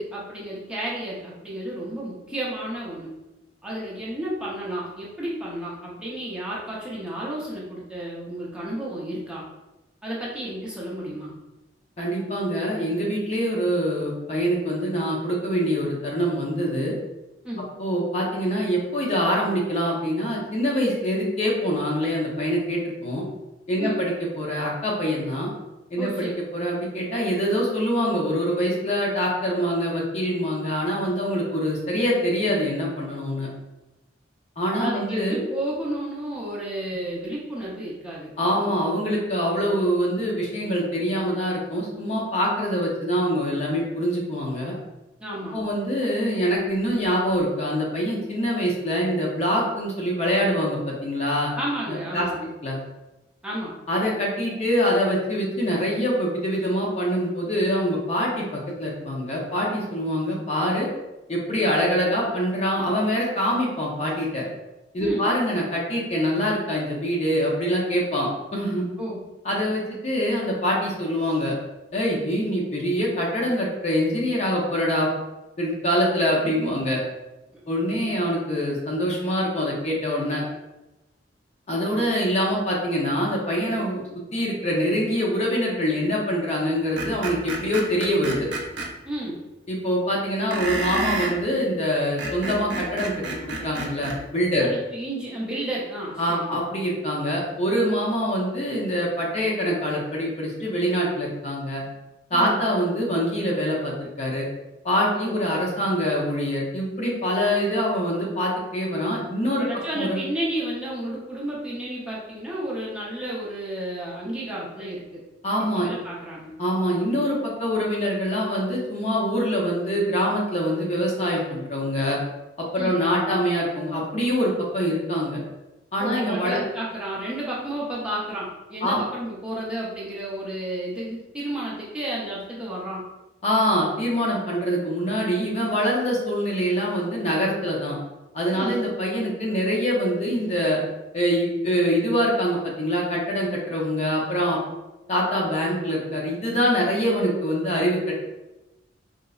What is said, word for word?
அப்படிங்கிறது கேரியர் அப்படிங்கிறது ரொம்ப முக்கியமான ஒண்ணு. அதுல என்ன பண்ணலாம்? எப்படி பண்ணலாம்? அப்படின்னு யாருக்காச்சும் நீங்க ஆலோசனை குடுத்த உங்களுக்கு அனுபவம் இருக்கா? அத பத்தி என்கிட்ட சொல்ல முடியுமா? கண்டிப்பாங்க. எங்க வீட்லயே ஒரு பையனுக்கு வந்து நான் குடுக்க வேண்டிய ஒரு தருணம் வந்தது. ம். அப்போ பார்த்தீங்கன்னா, எப்போ இத ஆரம்பிக்கலாம் அப்டின்னா, சின்ன வயசுலேருந்து கேட்போம் நாங்களே அந்த பையன கேட்டுருக்கோம். "என்ன ம். படிக்க போற?" அக்கா பையன் தான். "என்ன ஓ! சரி. படிக்க போற?" அப்டி கேட்டா ஏதேதோ சொல்லுவாங்க. ஒரு ஒரு வயசுல டாக்டர்ம்பாங்க, வக்கீல்ம்பாங்க. ஆனா வந்து அவங்களுக்கு ஒரு சரியா தெரியாது என்ன பண்ணணும்னு. ஆனா அதுக்கு வந்து எப்படி போகணும்னு ஒரு விழிப்புணர்வு இருக்காது. ஆமா. அவங்களுக்கு அவ்வளவு வந்து விஷயங்கள் தெரியாம தான் இருக்கும். சும்மா பார்க்கறத வச்சு தான் அவங்க எல்லாமே புரிஞ்சுக்குவாங்க. ஆமா. அப்போ வந்து எனக்கு இன்னும் ஞாபகம் இருக்கு. அந்த பையன் சின்ன வயசுல இந்த பிளாக்குன்னு சொல்லி விளையாடுவாங்க பார்த்தீங்களா? இந்த ஆமாங்க, ஆமாங்க. பிளாஸ்டிக்ல. ஆமா. அத கட்டிட்டு, அத வச்சு வச்சு நெறைய ப விதவிதமா பண்ணும்போது, அவங்க பாட்டி பக்கத்துல இருப்பாங்க. பாட்டி சொல்லுவாங்க, "பாரு எப்படி அழகழகா பண்றான்." அவன் வேற காமிப்பான் பாட்டிட்ட. "இது ம். பாருங்க நான் கட்டியிருக்கேன். நல்லா இருக்கா இந்த வீடு?" அப்படிலாம் கேட்பான். ஓ! அத வச்சுட்டு அந்த பாட்டி சொல்லுவாங்க, "ஏய்! நீ நீ பெரிய கட்டடம் கட்டுற என்ஜினியர் ஆக போறடா பிற்காலத்துல" அப்படிம்பாங்க. உடனே அவனுக்கு சந்தோஷமா இருக்கும் அத கேட்ட உடனே. அதோட இல்லாம பார்த்தீங்கன்னா, அந்த பையன சுத்தி இருக்கிற நெருங்கிய உறவினர்கள் என்ன பண்றாங்கங்கிறது அவனுக்கு எப்படியோ தெரிய வருது. ம். இப்போ பார்த்தீங்கன்னா, ஒரு மாமா வந்து இந்த சொந்தமா கட்டடம் கட்டி குடுக்குறாங்கல்ல, பில்டர். அதாவது இன்ஜி பில்டர். ஆ ஆ சரிங்க. அப்படி இருக்காங்க. ஒரு மாமா வந்து இந்த பட்டய கணக்காளர் படிப்பு படிச்சுட்டு வெளிநாட்ல இருக்காங்க. ம். தாத்தா வந்து வங்கியில வேலை பார்த்துருக்காரு. பாட்டி ஒரு அரசாங்க ஊழியர். இப்படி பல இத அவன் வந்து பார்த்துக்கிட்டே வரான். இன்னொரு அதாச்சும் பக்கம் அந்த ஒரு பின்னணி வந்து அவங்களோட குடும்ப பின்னணி பார்த்தீங்கன்னா, ஒரு நல்ல ஒரு அங்கீகாரத்துல இருக்கு. இப்ப ஆமா, வேலை பார்க்குறாங்க. ஆமா. இன்னொரு பக்க உறவினர்கள்லாம் வந்து சும்மா ஊர்ல வந்து கிராமத்துல வந்து விவசாயம் பண்றவங்க, அப்புறம் ம். நாட்டாமையா இருக்கவங்க, அப்படியும் ஒரு பக்கம் இருக்காங்க. ஓ! ஆனா இவன் வள அதாவது பார்க்குறான். ரெண்டு பக்கமும் இப்ப பார்க்குறான். எந்த ஆ பக்கம் நம்ம போறது அப்படிங்கிற ஒரு இது தீர்மானத்துக்கு அந்த இடத்துக்கு வர்றான். ஆ தீர்மானம் பண்றதுக்கு முன்னாடி, இவன் வளர்ந்த சூழ்நிலையெல்லாம் வந்து நகரத்துல தான். அதனால ம். இந்த பையனுக்கு நிறைய வந்து இந்த அ இ இதுவா இருக்காங்க பார்த்தீங்களா? கட்டடம் கட்டுறவங்க, அப்புறம் தாத்தா பேங்க்ல இருக்காரு. இதுதான் நெறைய இவனுக்கு வந்து அறிவு கற்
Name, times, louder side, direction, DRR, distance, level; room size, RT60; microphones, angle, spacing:
voice 1, 0.0-3.1 3.6-9.5 10.0-11.3 17.4-17.7 23.8-24.0 26.0-26.3 34.8-38.3 45.2-45.6 51.5-52.5 53.4-53.7 65.0-65.3 69.0-69.2 89.0-89.4 94.6-96.6 102.3-102.6 105.1-105.4 109.6-115.2 115.6-116.5 122.8-123.0 126.0-133.0 138.5-138.8, right 1 dB, 5° right, -6 dB, 0.6 m, -32 dB
voice 2, 12.0-16.9 17.8-23.2 23.7-25.5 25.9-33.5 34.6-35.4 38.4-44.7 45.5-51.5 51.9-52.3 52.6-52.8 53.9-60.9 61.3-64.4 64.9-68.9 69.4-71.5 71.9-75.1 75.6-77.0 77.7-80.4 81.7-88.5 89.7-93.1 93.4-94.7 96.2-101.8 102.3-104.5 104.8-109.7 109.9-110.2 115.4-115.9 116.6-122.2 122.6-125.4 125.9-126.6 128.8-129.0 133.4-138.0 138.3-140.8 141.1-144.6 145.1-148.1, equal, 35° left, -3 dB, 0.6 m, -24 dB
Screech, 87.0-88.9 90.5-91.4 92.0-94.2, right 2 dB, 70° right, 0.5 m, -30 dB
3.7 x 2.0 x 2.3 m, 1.0 s
head